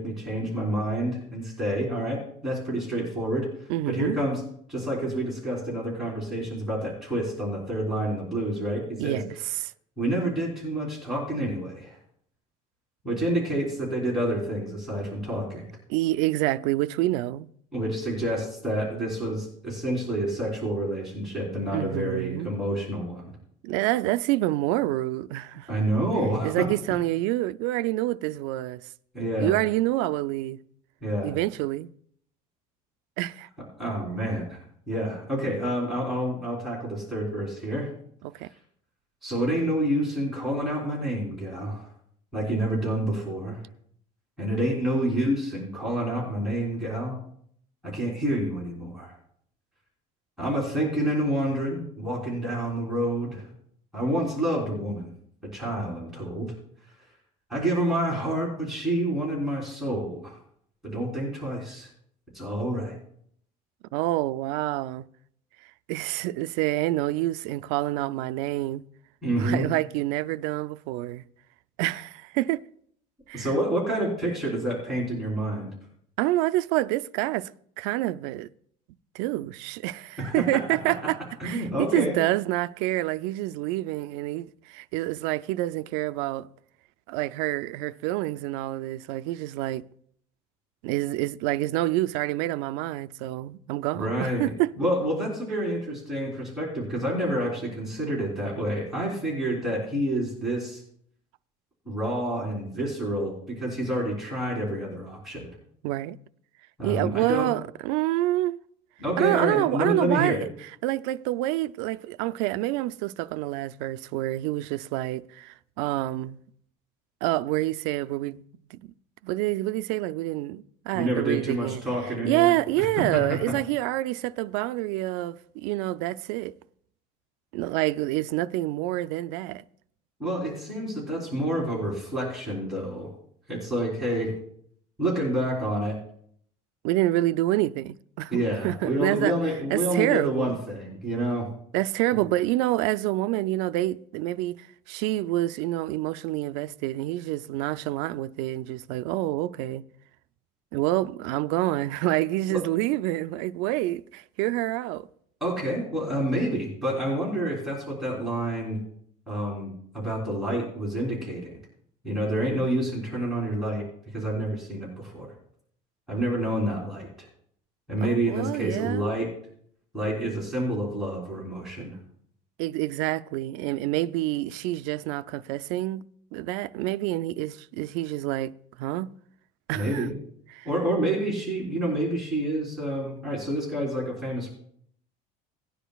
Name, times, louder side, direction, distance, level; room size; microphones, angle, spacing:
voice 1, 0.0-4.4 4.7-9.2 10.0-12.0 13.0-15.7 17.7-23.3 25.7-27.0 29.1-29.6 31.0-31.3 33.8-37.9 39.2-41.9 42.3-43.6 44.4-47.2 47.8-49.1 50.4-53.5 53.9-55.1 55.5-56.5 57.5-60.4 60.8-61.9 62.3-63.0 69.2-69.7 73.3-75.7 80.2-80.4 81.4-82.2 93.9-100.8 101.9-105.5 106.8-107.5 109.0-110.4 120.9-122.9 123.1-123.5 130.2-133.1 133.5-134.3 135.0-136.0 138.3-141.5 152.5-152.6 155.4-158.8 159.3-161.6 162.0-163.8 164.1-165.3 166.1-167.3 167.9-169.3 169.9-171.9 179.7-180.1 180.6-184.5, right 1 dB, ahead, 3.5 m, -28 dB
voice 2, 3.7-4.2 9.0-9.7 15.9-17.5 21.7-22.5 23.6-25.7 26.4-28.8 29.4-30.6 31.2-31.9 33.2-33.5 38.2-38.5 63.9-65.0 65.9-68.8 69.4-71.2 71.8-72.6 73.3-73.5 76.2-77.5 77.8-78.5 79.1-86.5 87.1-89.8 90.8-94.7 105.8-106.2 106.8-108.6 109.2-110.5 110.8-116.4 117.2-118.4 118.7-118.9 119.2-121.8 122.2-126.5 127.5-129.6 136.8-139.3 139.7-140.5 141.7-149.8 150.7-155.1 168.0-169.1 172.6-176.0 176.3-179.1 179.7-180.1 180.5-180.7, right 17 dB, 85° right, 0.4 m, -27 dB
18.0 x 10.0 x 2.3 m
cardioid pair, 165°, 17 cm